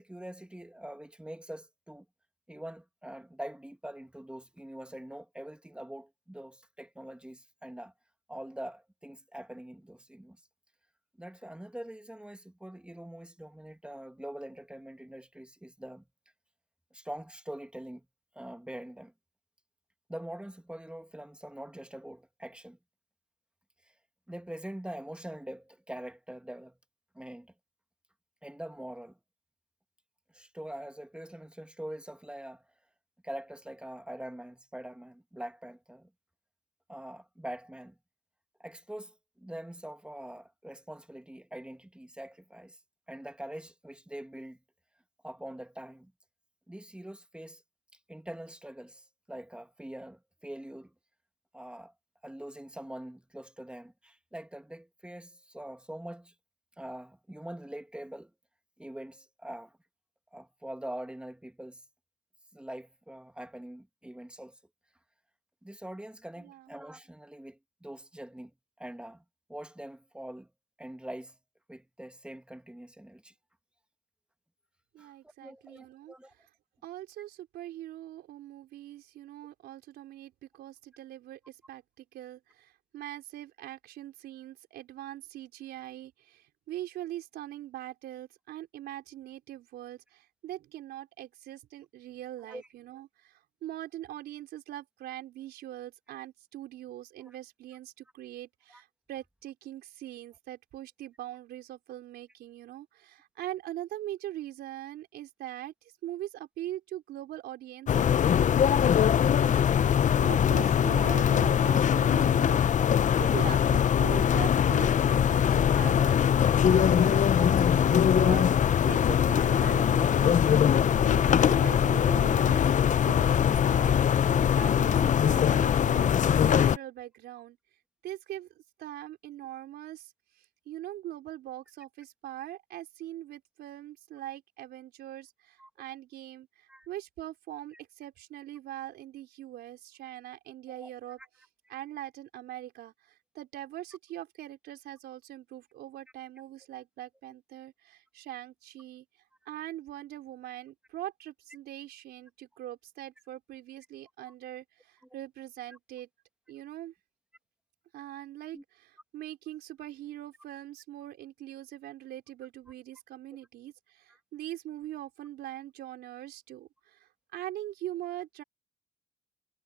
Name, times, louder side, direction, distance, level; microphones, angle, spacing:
voice 1, 0.0-2.1 2.5-7.9 8.3-10.4 11.2-16.0 16.9-18.0 18.3-19.1 20.1-22.8 24.3-26.8 27.1-27.5 28.4-29.2 30.3-32.6 33.2-36.1 36.9-38.0 38.6-42.8 43.1-44.6 45.2-46.1 46.7-47.6 48.1-50.9 51.5-51.9 52.2-56.3 56.8-58.3 58.8-59.8 60.3-61.8 62.5-64.6 65.6-69.2 69.5-70.5 70.8-71.4 71.7-73.3 75.0-76.3 92.5-92.6 97.3-97.4 98.7-98.8 135.6-135.7 136.7-136.9 140.8-140.9 158.5-158.6, right 1 dB, 5° right, 2.0 m, -44 dB
voice 2, 66.4-66.7 74.9-76.1 76.8-108.1 110.1-120.6 121.0-127.6 128.0-130.1 130.4-141.2 141.7-149.0 149.5-156.1 156.5-156.9 157.9-168.4, right 13 dB, 90° right, 4.4 m, -42 dB
sound 1, 107.9-126.8, left 9 dB, 50° left, 0.6 m, -22 dB
cardioid pair, 75°, 16 cm